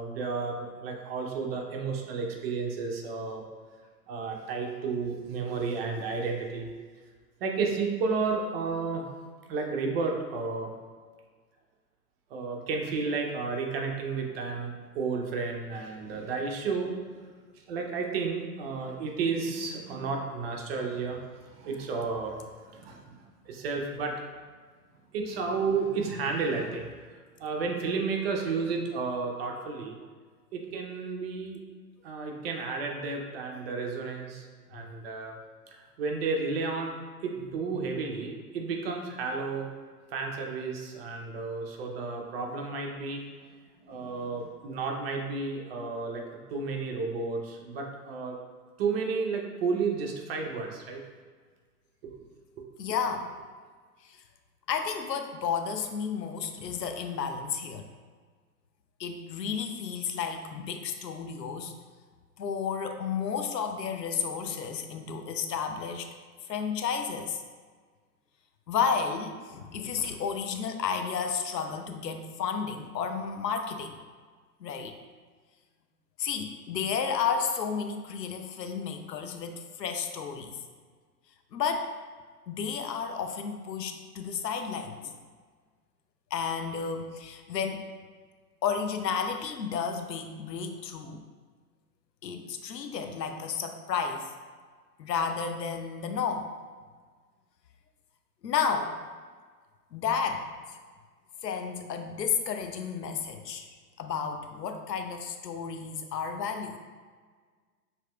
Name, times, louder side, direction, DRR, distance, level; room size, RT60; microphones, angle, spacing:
voice 1, 0.0-3.4 4.1-6.7 7.4-9.1 9.5-10.7 12.3-17.3 17.7-22.4 22.7-23.2 23.5-24.1 25.1-26.9 27.4-30.0 30.5-31.6 32.0-35.4 35.7-36.9 37.2-39.7 40.1-43.2 43.8-46.2 46.5-48.4 48.8-51.0 52.0-52.1 52.6-52.7, right 4 dB, 40° right, 1 dB, 0.7 m, -32 dB
voice 2, 37.4-37.9 52.8-53.3 54.0-54.2 54.7-57.9 59.0-61.7 62.4-66.1 66.5-67.4 68.7-74.0 74.6-74.9 76.2-80.6 81.5-81.9 82.5-85.2 86.3-87.9 88.6-91.2 92.2-94.3 95.0-96.5 98.4-99.0 99.9-100.8 101.4-103.7 104.0-106.8, left 6 dB, 85° left, 6 dB, 0.7 m, -32 dB
6.7 x 2.8 x 2.3 m, 1.5 s
hypercardioid pair, 125°, 48 cm